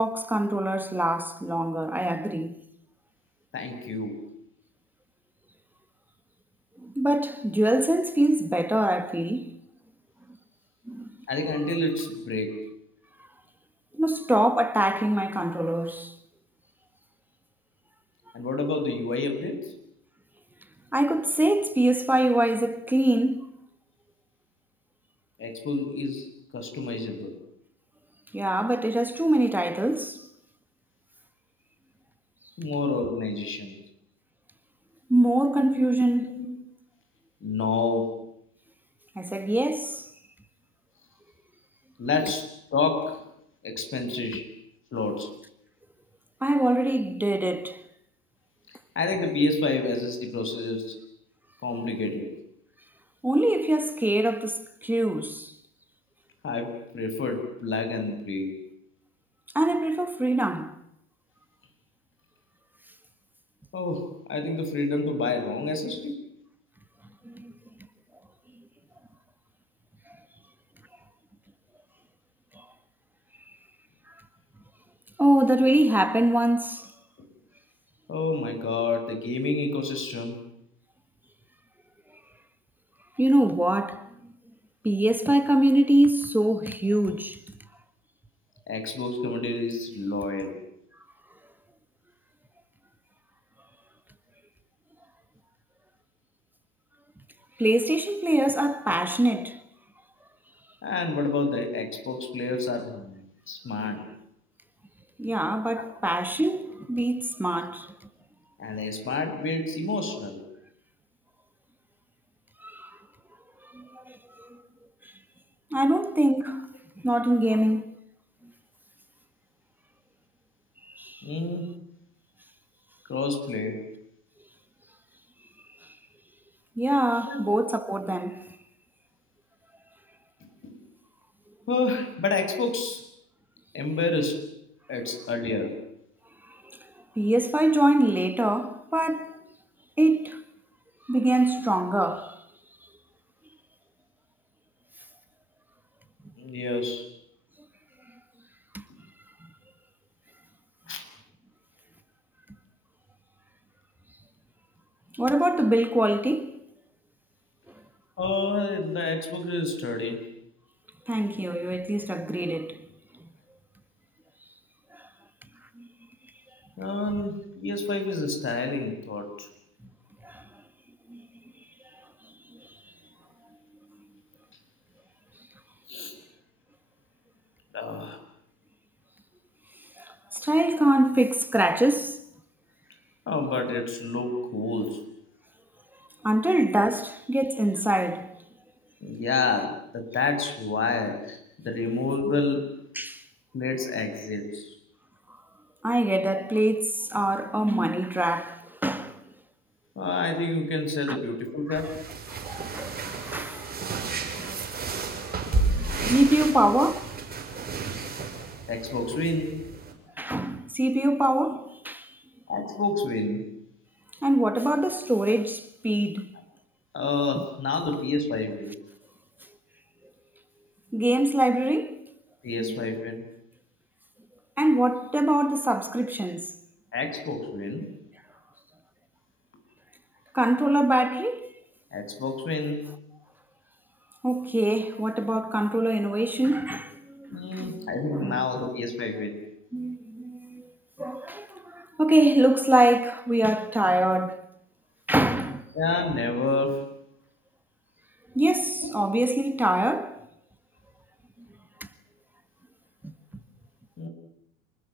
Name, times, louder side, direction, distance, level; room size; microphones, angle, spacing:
voice 1, 0.0-2.6 6.8-9.6 10.9-11.1 14.0-16.1 20.9-23.5 28.3-30.3 35.1-36.3 39.2-40.1 46.4-47.8 53.2-55.5 59.6-60.8 67.3-67.5 75.2-76.9 83.2-84.1 84.8-87.4 97.6-99.6 105.2-107.9 112.6-113.0 113.7-114.5 115.7-116.7 117.0-117.9 120.9-121.2 126.8-128.5 137.2-139.4 140.0-140.4 141.1-142.4 148.7-148.8 155.1-156.6 161.1-162.8 164.9-165.0 165.8-165.9 170.2-170.4 171.1-171.2 180.0-182.2 186.2-188.4 193.0-193.2 195.8-199.2 201.1-201.2 201.7-201.8 202.3-204.6 204.9-205.0 205.3-205.5 205.7-207.0 207.8-207.9 210.2-212.1 214.2-216.3 217.4-217.5 220.9-222.0 222.6-222.8 224.6-226.5 230.3-231.5 234.2-238.4 239.7-240.6 241.0-244.4 245.1-245.6 248.4-250.3 253.0-253.1, right 1 dB, 5° right, 1.8 m, -24 dB
voice 2, 3.5-4.2 11.3-12.6 18.3-19.7 25.4-26.3 26.5-27.3 32.6-33.8 35.6-35.7 36.2-36.5 37.4-38.2 42.0-43.2 43.6-44.5 44.9-45.3 49.0-51.0 51.6-52.3 56.4-58.5 63.7-66.2 78.1-80.4 88.7-90.6 100.8-104.1 105.8-105.9 108.6-110.4 117.5-117.6 121.2-121.7 123.1-123.9 127.2-127.6 130.6-130.8 131.7-133.0 133.7-134.5 134.9-135.8 146.4-147.1 150.9-151.0 158.2-160.2 166.8-169.5 175.9-176.2 177.7-178.2 183.3-185.0 189.0-192.7 193.5-194.7 196.3-196.5 200.0-201.9 206.5-206.6 208.7-209.6 212.5-213.5 216.9-218.7 222.4-223.2 226.9-227.9 231.9-232.8 237.3-239.4 245.7-246.9 254.0-254.1, left 3 dB, 30° left, 7.4 m, -29 dB
sound 1, 201.7-209.9, right 3 dB, 20° right, 7.5 m, -32 dB
29.0 x 20.5 x 9.4 m
hypercardioid pair, 90°, 41 cm